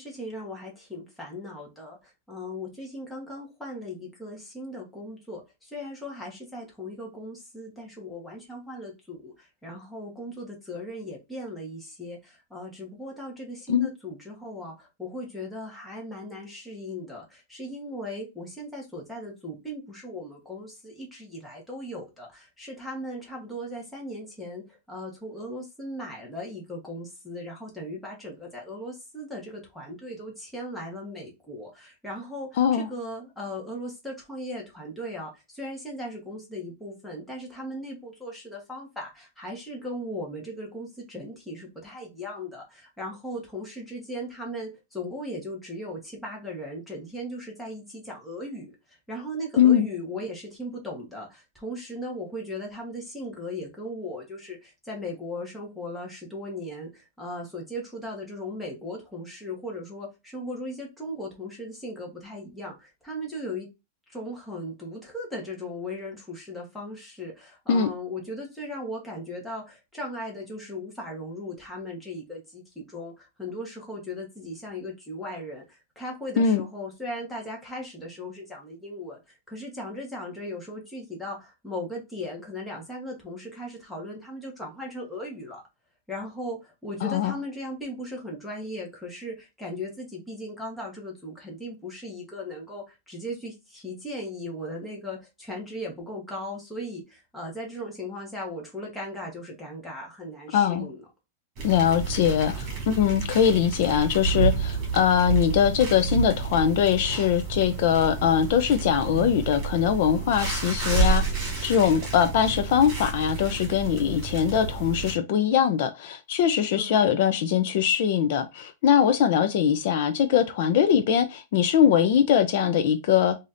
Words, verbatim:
事情让我还挺烦恼的。嗯，我最近刚刚换了一个新的工作，虽然说还是在同一个公司，但是我完全换了组，然后工作的责任也变了一些。呃，只不过到这个新的组之后啊，我会觉得还蛮难适应的，是因为我现在所在的组并不是我们公司一直以来都有的，是他们差不多在三年前，呃，从俄罗斯买了一个公司，然后等于把整个在俄罗斯的这个团队都迁来了美国。然后这哦，个呃俄罗斯的创业团队啊，虽然现在是公司的一部分，但是他们内部做事的方法还是跟我们这个公司整体是不太一样的。然后同事之间，他们总共也就只有七八个人，整天就是在一起讲俄语。然后那个俄嗯，语我也是听不懂的，同时呢，我会觉得他们的性格也跟我就是在美国生活了十多年，呃，所接触到的这种美国同事，或者说生活中一些中国同事的性格不太一样，他们就有一种很独特的这种为人处事的方式。嗯，嗯，我觉得最让我感觉到障碍的就是无法融入他们这一个集体中，很多时候觉得自己像一个局外人。开会的时嗯，候，虽然大家开始的时候是讲的英文，可是讲着讲着，有时候具体到某个点，可能两三个同事开始讨论，他们就转换成俄语了。然后我觉得他哦，们这样并不是很专业，可是感觉自己毕竟刚到这个组，肯定不是一个能够直接去提建议，我的那个全职也不够高，所以呃，在这种情况下，我除了尴尬就是尴尬，很难适嗯。应了。了解，嗯，可以理解啊，就是，呃，你的这个新的团队是这个，呃，都是讲俄语的，可能文化习俗呀，这种呃办事方法呀，都是跟你以前的同事是不一样的，确实是需要有段时间去适应的。那我想了解一下啊，这个团队里边你是唯一的这样的一个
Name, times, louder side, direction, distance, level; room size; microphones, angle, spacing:
voice 1, 0.0-63.7 64.1-85.6 86.1-101.0 116.7-117.1, left 1 dB, 5° left, 1.2 m, -37 dB
voice 2, 32.6-32.9 49.6-49.9 67.7-67.9 76.4-76.6 87.0-87.3 100.5-100.9 101.6-123.4, left 8 dB, 55° left, 0.4 m, -22 dB
sound 1, 101.6-115.2, right 4 dB, 30° right, 2.3 m, -29 dB
4.8 x 2.7 x 2.5 m
supercardioid pair, 160°, 0 cm